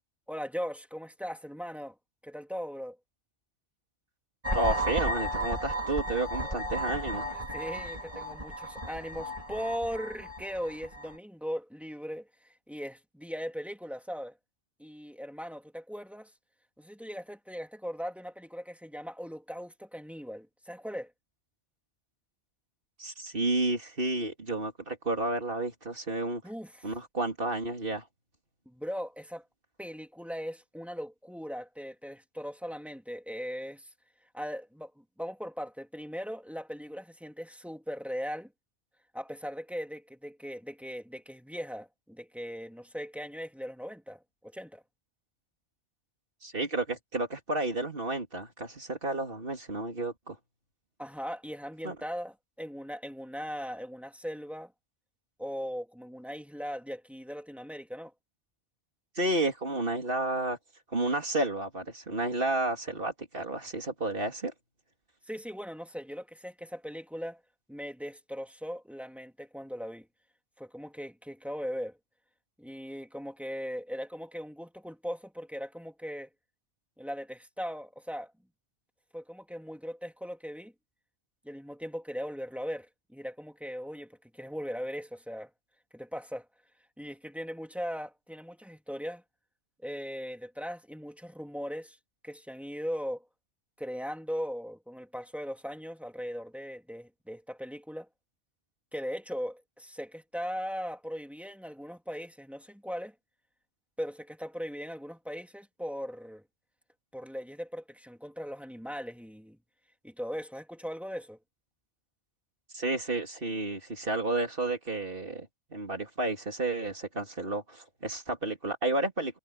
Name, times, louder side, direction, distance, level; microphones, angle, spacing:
voice 1, 0.3-1.9 2.2-3.0 7.3-14.3 14.8-16.3 16.8-21.1 26.4-26.9 28.7-29.5 29.8-33.9 34.3-38.5 39.1-44.8 51.0-54.7 55.4-58.1 65.3-67.4 67.7-70.1 70.6-72.0 72.6-76.3 77.0-78.3 79.1-80.7 81.4-85.5 85.9-86.5 87.0-89.2 89.8-92.0 92.2-93.2 93.8-98.1 98.9-103.1 104.0-106.4 107.1-109.6 110.0-111.4, equal, ahead, 2.8 m, -39 dB
sound 1, 4.4-11.2, right 1 dB, 35° right, 4.0 m, -34 dB
voice 2, 4.5-7.3 23.0-26.4 26.8-28.0 46.4-50.4 51.8-52.0 59.2-60.6 60.9-64.5 112.7-119.4, right 2 dB, 55° right, 3.6 m, -31 dB
omnidirectional pair, 1.1 m